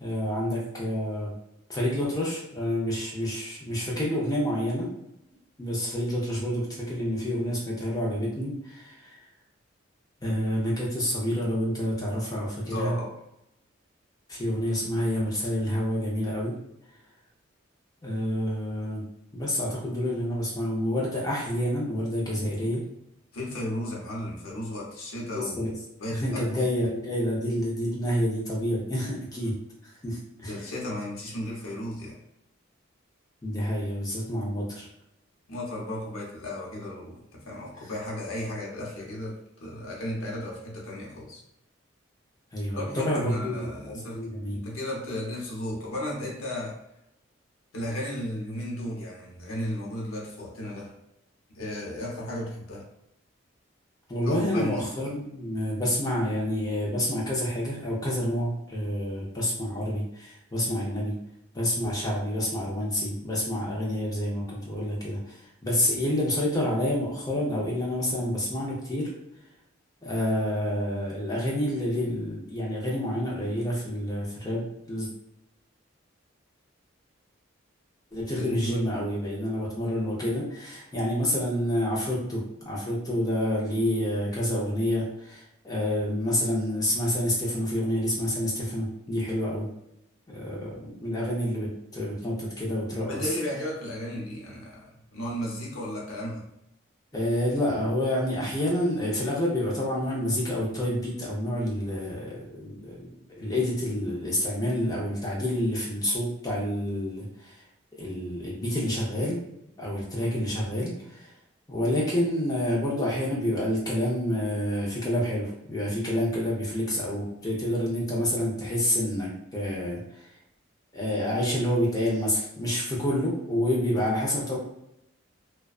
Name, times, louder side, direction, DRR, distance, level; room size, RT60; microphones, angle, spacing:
voice 1, 0.0-1.3 1.7-4.9 5.6-9.2 10.2-12.9 14.3-16.5 18.0-19.0 19.3-22.8 25.2-25.7 26.1-29.5 29.8-30.5 33.4-34.9 37.8-37.9 42.5-44.7 54.1-61.1 61.5-69.1 70.0-75.1 78.1-89.7 90.3-93.3 97.1-107.6 108.0-109.4 109.8-111.3 111.7-120.3 120.9-124.6, equal, 20° left, -4 dB, 0.6 m, -28 dB
voice 2, 12.7-13.1 23.3-25.7 26.0-26.6 30.4-32.2 35.5-41.4 42.7-44.3 44.5-46.8 47.7-50.9 51.5-52.9 54.2-54.8 78.4-78.8 93.0-96.4, left 1 dB, 85° left, -2 dB, 0.7 m, -34 dB
2.4 x 2.2 x 2.3 m, 0.82 s
head